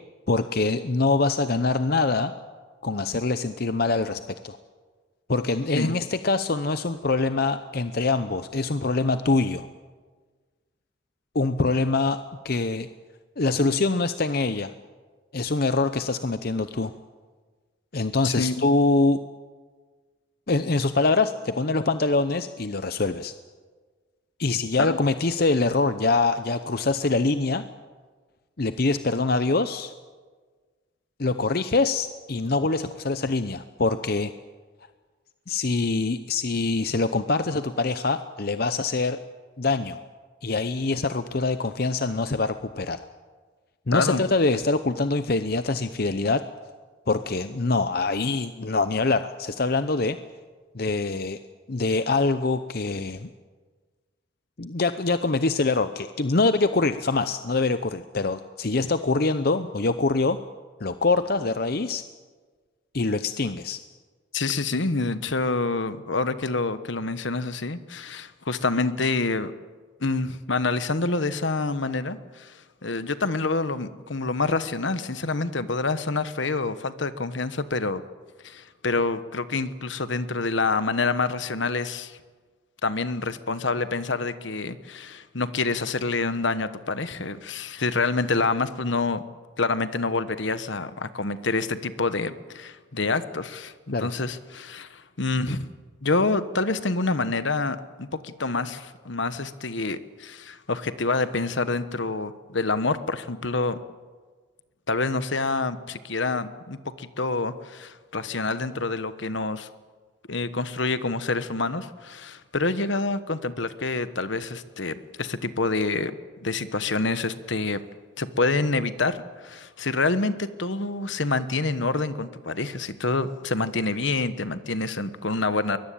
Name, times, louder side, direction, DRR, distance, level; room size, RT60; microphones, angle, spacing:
voice 1, 0.3-2.3 2.8-4.6 5.3-9.7 11.3-12.9 13.4-14.7 15.3-16.9 17.9-19.2 20.5-23.3 24.4-27.6 28.6-29.9 31.2-34.3 35.5-39.2 39.6-40.0 40.4-43.0 43.9-46.4 47.1-50.2 50.7-51.4 51.7-53.3 54.6-60.4 60.8-62.0 62.9-63.8 93.9-94.1, left 3 dB, 50° left, 10 dB, 0.7 m, -24 dB
voice 2, 18.2-18.6 24.8-25.0 43.9-44.2 64.3-69.5 70.0-78.0 78.4-82.2 82.8-89.2 89.6-93.7 94.0-95.7 96.0-103.8 104.9-109.7 110.3-116.1 116.4-117.8 118.2-125.8, left 3 dB, 70° left, 13 dB, 1.2 m, -27 dB
23.0 x 21.0 x 8.7 m, 1.5 s
head